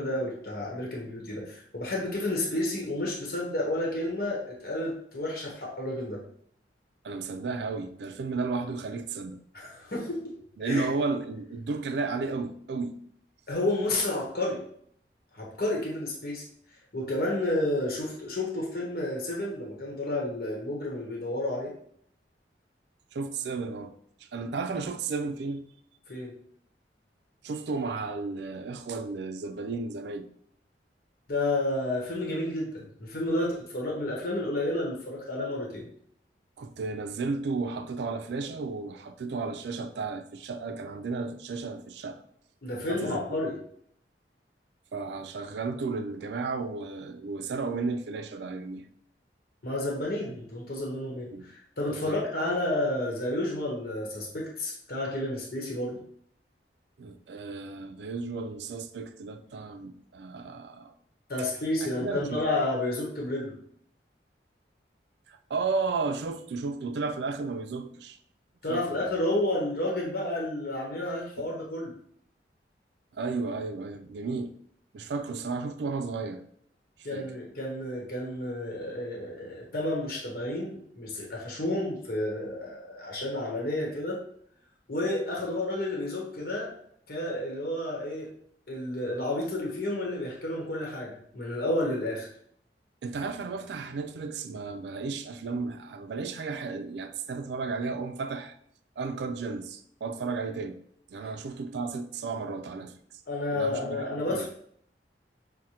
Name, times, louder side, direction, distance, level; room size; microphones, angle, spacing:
voice 1, 0.0-6.2 9.5-10.3 10.6-10.9 13.5-14.6 15.3-16.4 16.9-21.7 26.1-26.3 31.3-35.8 42.6-43.5 49.6-56.0 61.3-63.5 68.6-71.9 77.0-84.2 84.9-86.7 87.1-88.3 88.7-92.3 103.3-104.5, left 1 dB, 55° left, 0.9 m, -31 dB
voice 2, 7.0-9.4 10.6-13.0 23.1-23.9 24.3-25.7 27.4-30.3 36.6-42.2 42.9-43.4 44.9-48.8 51.3-51.5 51.9-52.2 57.0-60.9 62.0-62.4 65.3-68.2 68.7-68.9 73.1-74.5 74.9-76.4 77.1-77.3 93.0-98.6 99.0-100.8 101.1-102.9 103.5-104.5, right 4 dB, 70° right, 0.4 m, -33 dB
6.1 x 2.1 x 2.8 m
head